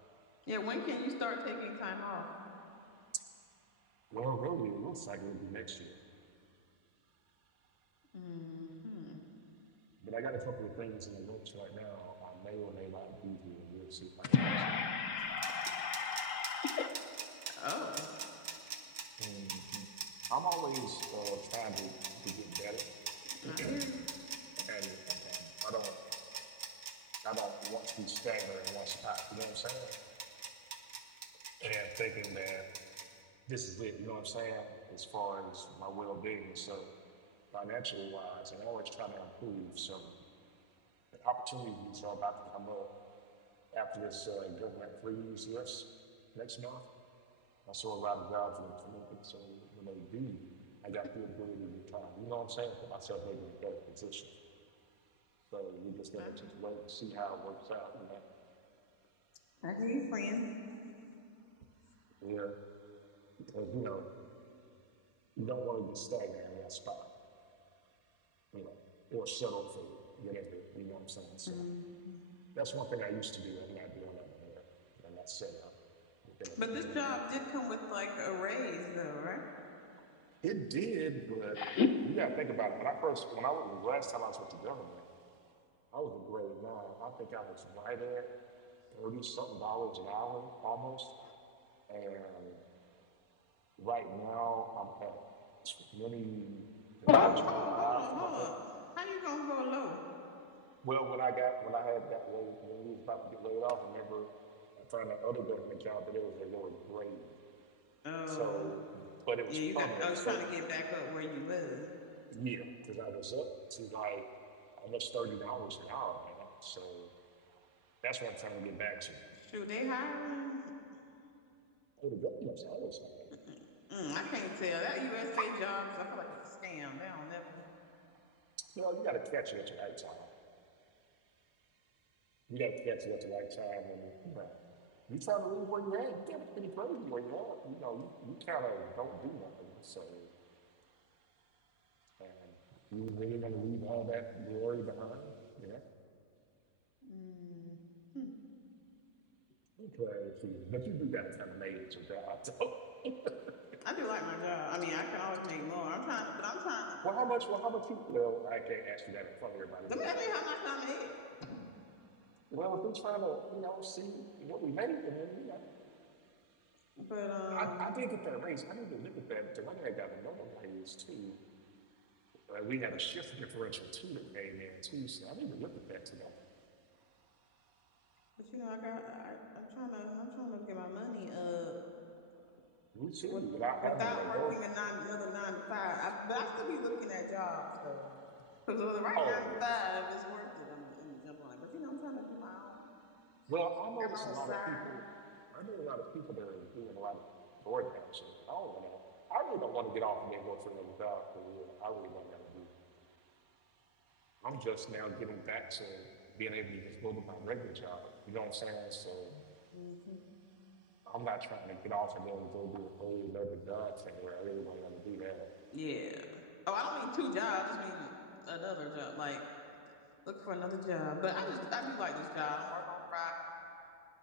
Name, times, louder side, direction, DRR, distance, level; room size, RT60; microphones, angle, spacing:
voice 1, 0.5-2.3 8.1-9.2 17.6-18.1 23.4-24.0 56.2-56.4 59.6-60.5 71.5-72.2 76.6-79.4 97.1-98.5 99.0-100.0 108.0-108.7 109.5-111.9 119.4-120.6 123.4-123.6 123.9-127.6 147.0-147.8 148.1-148.3 153.8-157.0 159.8-161.1 161.5-161.7 167.0-167.9 178.5-181.7 183.3-183.4 183.8-188.2 188.7-192.7 194.0-194.8 209.7-210.2 215.7-216.4 216.7-218.1 218.4-219.4 220.3-223.3, left 3 dB, 40° left, 3 dB, 1.3 m, -39 dB
voice 2, 4.1-6.0 10.0-14.3 19.2-19.9 20.3-22.0 22.2-22.8 23.4-23.9 24.6-25.9 27.2-29.9 31.6-32.6 33.5-36.9 37.5-40.1 41.2-42.9 43.7-45.9 46.3-46.8 47.7-50.4 50.8-54.3 55.5-58.2 62.2-62.5 63.5-64.1 65.4-67.1 68.5-68.8 69.1-71.6 72.5-74.6 75.0-75.7 76.2-77.5 80.4-81.7 82.0-85.0 85.9-88.3 88.9-91.1 91.9-92.6 93.8-95.2 95.6-96.6 97.0-97.3 97.7-98.5 100.8-104.3 104.8-107.3 108.3-110.4 112.3-114.2 114.8-117.1 118.0-119.2 122.0-123.3 124.2-124.5 125.3-125.6 128.8-130.3 132.5-134.5 135.1-140.3 142.2-142.5 142.9-145.8 149.8-152.7 153.0-153.3 157.0-160.1 162.5-165.6 167.5-171.4 172.5-176.3 182.9-184.5 189.2-189.6 193.5-195.0 195.5-197.2 197.6-199.0 199.3-202.7 204.4-206.1 206.3-209.3 211.1-215.5, right 6 dB, 65° right, 7 dB, 1.1 m, -40 dB
voice 3, 14.3-16.9 81.6-81.9 97.1-97.3 209.3-209.4, left 6 dB, 60° left, 8 dB, 1.0 m, -30 dB
sound 1, 15.2-33.0, right 7 dB, 90° right, 1.7 m, -43 dB
24.0 x 20.0 x 2.7 m, 2.7 s
omnidirectional pair, 1.8 m